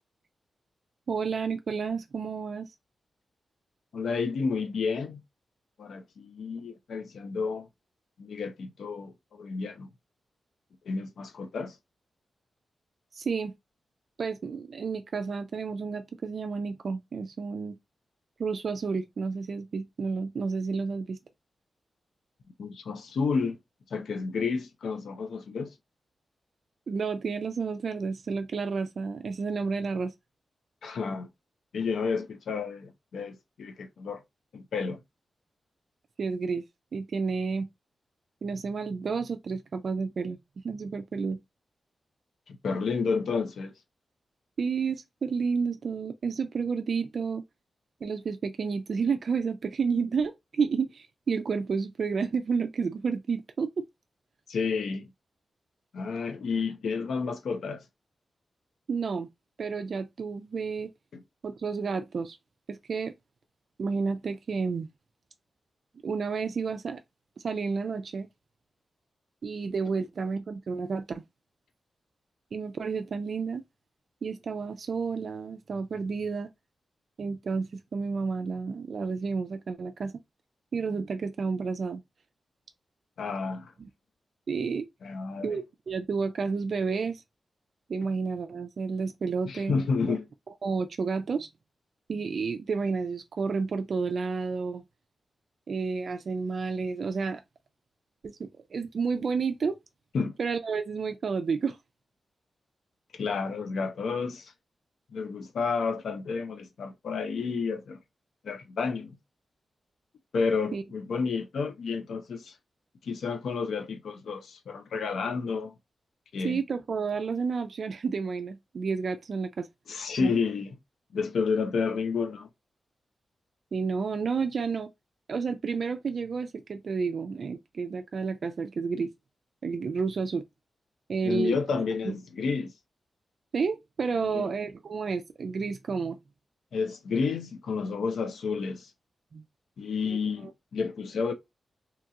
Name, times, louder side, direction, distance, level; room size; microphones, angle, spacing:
voice 1, 1.1-2.7 13.1-13.5 14.2-17.8 18.4-21.2 26.9-30.1 36.2-36.6 36.9-37.7 38.4-40.4 40.6-41.4 44.6-47.4 48.0-53.8 58.9-59.3 59.6-60.9 61.4-62.4 62.7-63.1 63.8-64.9 66.0-67.0 67.4-68.3 69.4-71.2 72.5-73.6 74.2-76.5 77.2-80.1 80.7-82.0 83.8-83.9 84.5-84.9 85.4-87.2 87.9-89.8 90.1-90.2 90.6-91.5 92.1-94.8 95.7-97.4 98.2-99.8 100.4-101.8 110.7-110.8 116.4-119.7 120.2-120.3 123.7-124.9 125.3-129.1 129.6-130.4 131.1-131.6 132.0-132.2 133.5-136.2 139.3-139.4 140.0-140.5, right 5 dB, 65° right, 0.3 m, -31 dB
voice 2, 3.9-5.2 5.8-7.7 8.2-9.9 10.9-11.8 22.6-23.6 23.9-25.7 30.8-31.3 31.7-34.2 34.5-35.0 42.5-43.7 54.5-55.1 55.9-57.8 61.1-61.2 83.2-83.7 85.0-85.6 89.5-90.2 100.1-100.3 103.2-104.5 105.1-108.0 108.4-109.1 110.3-112.5 113.0-115.7 116.3-116.6 119.9-120.7 121.1-122.5 131.2-132.7 134.2-134.5 136.7-138.9 139.8-141.3, left 5 dB, 90° left, 0.5 m, -30 dB
2.9 x 2.8 x 2.3 m
wide cardioid pair, 90°, 0 cm